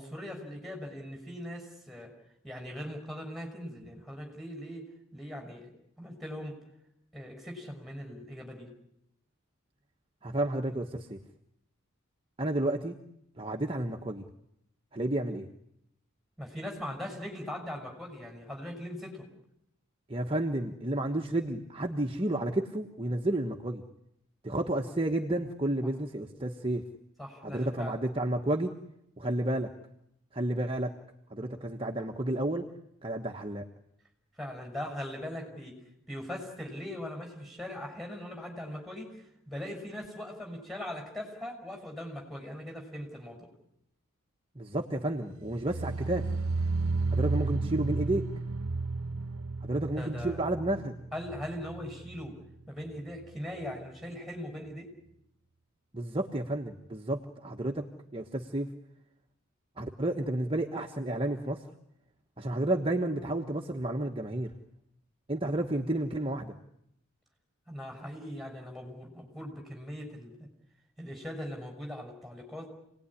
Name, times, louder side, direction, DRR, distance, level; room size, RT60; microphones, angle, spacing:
voice 1, 0.0-2.1 2.4-4.8 5.1-5.7 6.0-6.5 7.1-8.7 16.4-19.3 27.2-28.0 34.4-35.7 36.1-43.5 50.0-50.4 51.1-52.3 52.7-54.9 67.7-70.5 71.0-72.7, left 1 dB, ahead, 2 dB, 6.1 m, -40 dB
voice 2, 10.2-11.2 12.4-13.0 13.4-14.2 14.9-15.5 20.1-23.8 24.4-26.8 27.4-28.7 29.2-29.7 30.3-30.9 31.3-32.7 33.0-33.6 44.5-46.2 47.1-48.3 49.6-50.9 55.9-58.7 59.8-61.6 62.4-64.5 65.3-66.5, right 1 dB, 25° right, 3 dB, 1.3 m, -31 dB
sound 1, 45.4-52.5 52.8-53.3 53.6-53.7, right 3 dB, 80° right, 1.0 m, -33 dB
28.0 x 19.0 x 10.0 m, 0.79 s
head